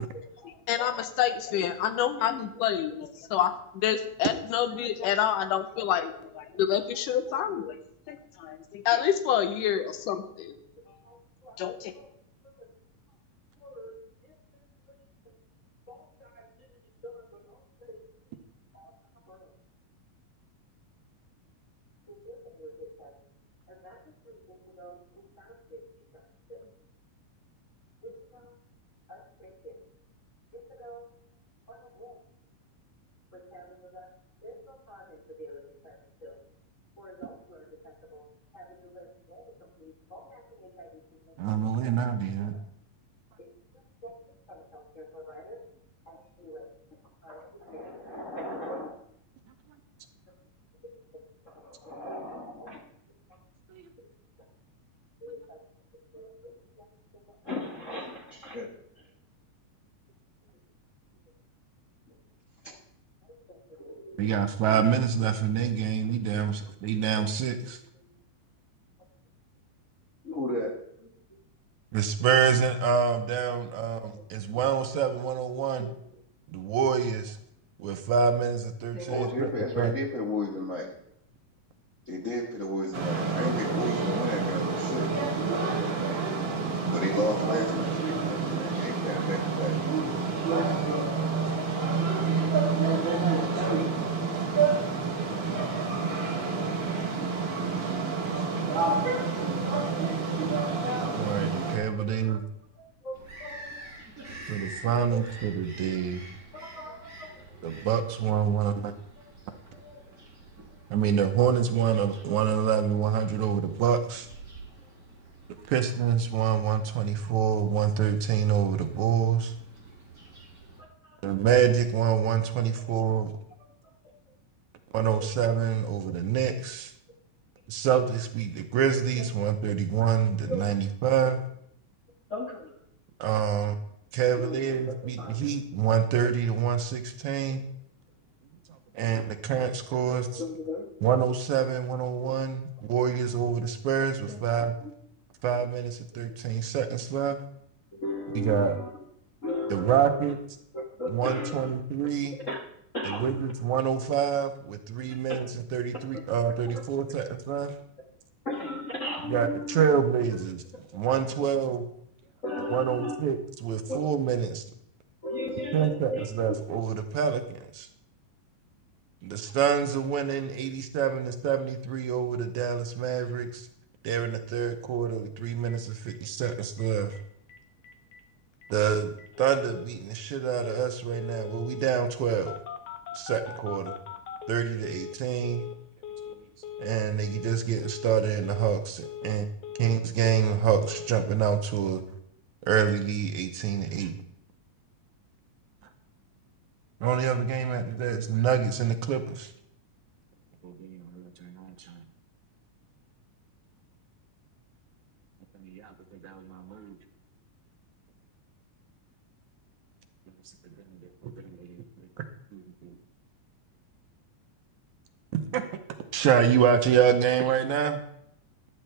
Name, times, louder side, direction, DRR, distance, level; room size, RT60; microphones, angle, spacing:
voice 1, 0.4-7.8 8.1-10.6 11.6-11.9, left 10 dB, 85° left, 9 dB, 2.5 m, -28 dB
voice 2, 13.6-14.0 15.9-16.5 17.0-17.6 17.9-18.0 18.7-18.9 19.3-19.4 22.1-23.1 23.7-24.0 24.2-25.0 25.4-25.8 26.5-26.6 28.0-28.5 29.1-29.8 30.5-31.0 31.7-32.1 33.3-34.1 34.4-36.3 37.0-38.2 38.5-39.4 39.8-40.9 41.8-41.9 43.4-43.5 44.0-44.1 44.5-45.6 46.1-46.7 47.2-49.0 51.5-52.8 54.0-54.1 55.2-55.6 56.1-56.5 56.8-56.9 57.4-58.7 62.6-62.7 63.5-64.3 67.7-67.8 70.2-71.1 74.1-74.2 75.8-75.9 78.9-80.9 82.1-85.1 86.9-89.7 102.0-102.3 102.8-103.8 105.1-105.2 105.9-106.0 106.5-107.4 109.2-109.3 109.7-110.0 120.8-121.2 122.8-122.9 124.0-124.1 125.2-125.3 129.2-129.3 130.5-130.7 132.3-132.8 134.4-135.4 140.3-140.9 144.3-144.4 144.8-144.9 146.3-146.4 147.9-148.9 149.4-150.3 150.7-151.7 152.4-152.6 152.9-153.5 155.1-155.4 157.2-157.3 158.4-159.9 162.4-163.2 163.9-164.0 165.2-166.6, left 1 dB, 55° left, -2 dB, 0.8 m, -36 dB
voice 3, 41.4-42.6 53.7-53.9 64.2-67.8 71.9-75.9 76.5-77.4 77.8-79.5 79.8-79.9 93.6-93.7 101.2-102.4 104.5-106.2 107.6-108.9 110.9-114.3 115.7-119.5 121.2-123.3 124.9-126.9 127.7-131.4 133.2-133.8 134.1-137.6 138.9-140.4 141.0-144.8 145.4-147.4 148.4-148.8 149.7-150.4 151.1-152.4 153.1-157.8 159.3-160.6 160.9-161.9 162.7-164.6 165.7-167.9 169.2-173.7 174.0-177.2 178.7-182.6 183.1-184.0 184.5-185.7 186.8-189.5 189.8-192.0 192.6-194.2 197.0-199.5 200.6-202.1 205.6-207.0 210.6-211.8 212.5-213.0 215.3-215.8 216.1-218.0, right 8 dB, 75° right, 7 dB, 2.1 m, -27 dB
sound 1, 82.9-101.8, right 4 dB, 45° right, 1.9 m, -28 dB
Bird vocalization bird call bird song, 103.1-120.8, right 2 dB, 25° right, 4.2 m, -48 dB
Telephone, 175.7-175.8 176.1-176.2 176.4-176.5 176.8-177.2 177.5-177.6 177.8-178.2 178.6-178.7 179.2-179.9 180.6-180.9 181.1-181.9 182.5-185.2 185.4-185.8 186.0-186.4 186.6-187.0 187.2-187.6 187.8-188.2 188.4-188.8 189.0-190.0 190.2-190.6 190.8-191.1, left 9 dB, 70° left, 1.7 m, -40 dB
13.5 x 11.5 x 3.3 m, 0.71 s
omnidirectional pair, 3.6 m